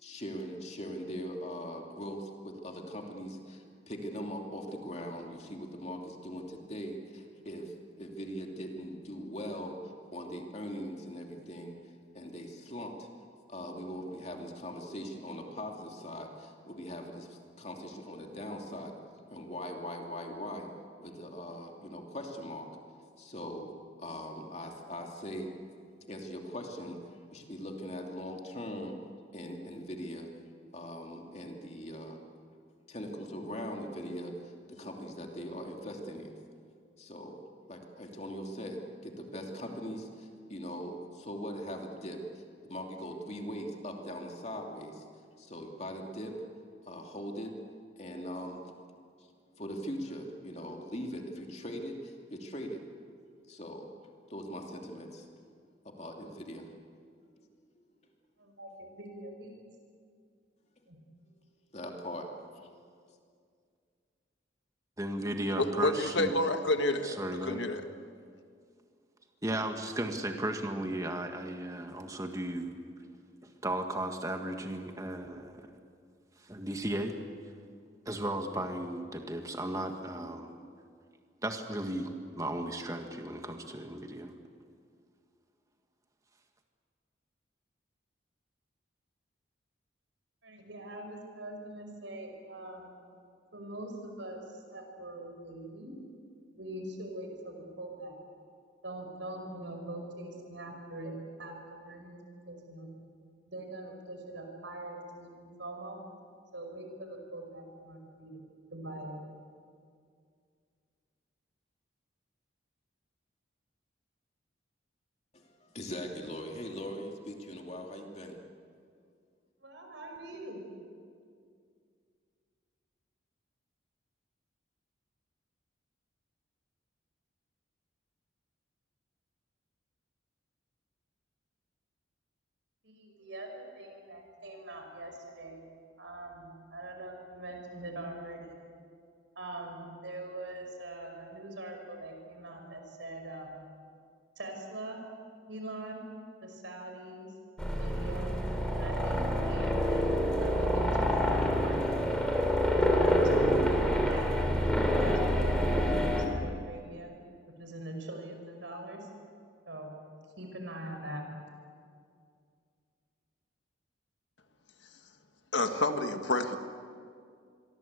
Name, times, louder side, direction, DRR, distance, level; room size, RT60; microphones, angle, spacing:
voice 1, 0.0-11.8 12.1-13.1 13.5-19.0 19.3-20.7 21.0-22.7 23.2-23.7 24.0-25.8 26.1-27.0 27.3-29.0 29.3-30.3 30.7-32.2 32.9-34.3 34.7-36.4 37.0-45.1 45.4-46.3 46.8-47.6 48.0-48.7 49.2-53.2 53.5-53.9 54.3-55.3 55.8-56.7 57.1-57.4 57.8-57.9 61.7-62.7 115.3-118.4, equal, 35° left, 2 dB, 2.7 m, -41 dB
voice 2, 58.4-59.5 60.9-61.0 70.7-70.9 90.4-92.9 93.5-94.4 94.7-96.0 96.5-98.1 98.8-102.9 103.5-106.0 106.5-108.4 108.7-109.2 119.6-120.6 132.8-135.6 136.0-138.6 139.4-143.6 144.4-145.0 145.5-146.1 146.4-147.3 147.6-148.3 148.7-150.1 150.4-152.2 152.7-157.1 157.6-159.1 159.7-159.9 160.4-161.2, right 1 dB, 75° right, 4 dB, 5.6 m, -42 dB
voice 3, 65.0-66.4 67.0-67.6 69.4-72.7 73.4-75.7 76.4-77.1 78.1-80.6 81.4-84.3, right 1 dB, 15° right, 4 dB, 1.7 m, -35 dB
voice 4, 65.6-67.2 67.4-67.8 165.5-166.6, left 2 dB, 75° left, 7 dB, 1.7 m, -29 dB
sound 1, 147.6-156.3, equal, 5° left, 3.0 m, -27 dB
27.0 x 23.0 x 8.3 m, 2.2 s
head